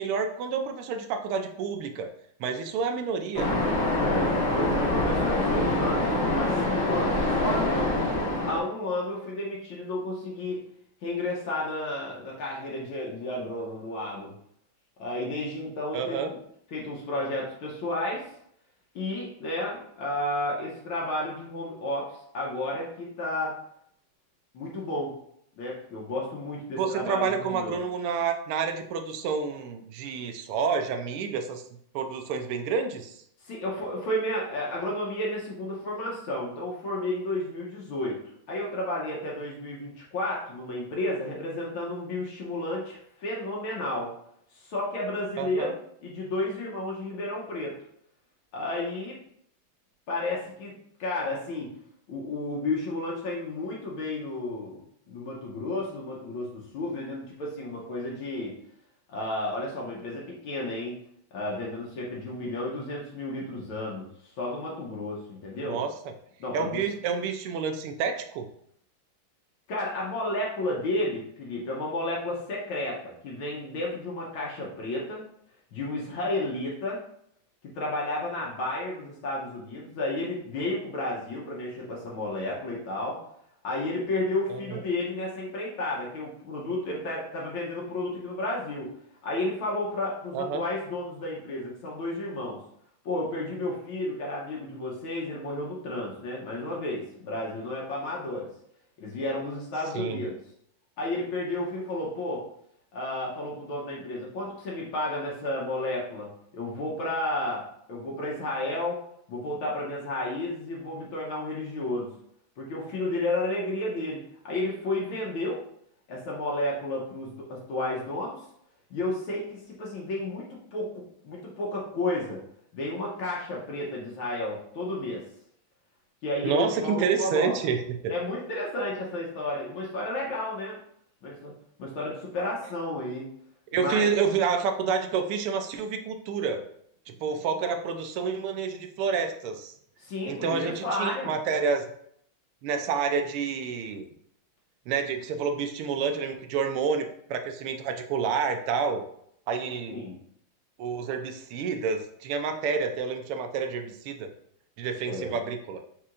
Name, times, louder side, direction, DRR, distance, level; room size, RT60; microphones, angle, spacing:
voice 1, 0.0-2.1 2.4-3.5 15.9-16.3 26.8-31.6 31.9-33.2 45.4-45.7 65.7-66.1 66.5-68.5 84.5-84.8 90.3-90.6 99.9-100.2 126.4-128.2 133.7-136.7 137.1-139.7 140.3-141.8 142.6-144.1 144.9-149.0 149.5-150.0 150.8-154.3 154.8-155.8, right 5 dB, 90° right, 6 dB, 1.5 m, -29 dB
Waves surf, 3.3-8.6, left 1 dB, 40° left, 1.3 m, -25 dB
voice 2, 3.9-8.0 8.5-10.6 11.0-14.3 15.0-16.4 16.7-18.3 19.0-23.5 24.5-25.2 25.6-27.8 33.4-38.2 38.5-44.1 44.5-47.8 48.5-49.2 50.1-50.7 51.0-51.7 52.1-58.5 59.1-61.0 61.3-64.1 64.4-65.8 66.4-66.8 69.7-75.2 75.7-77.0 77.8-83.2 83.6-88.9 89.2-92.6 93.1-98.5 99.0-100.3 101.0-102.4 102.9-109.0 109.3-112.1 112.6-115.6 116.1-118.4 118.9-122.4 122.7-125.2 126.2-127.5 128.1-130.8 131.2-131.5 131.8-133.3 133.7-134.1 140.0-141.3 149.9-150.2 155.1-155.3, left 1 dB, 70° left, -3 dB, 1.7 m, -32 dB
4.6 x 4.2 x 2.5 m, 0.69 s
omnidirectional pair, 2.4 m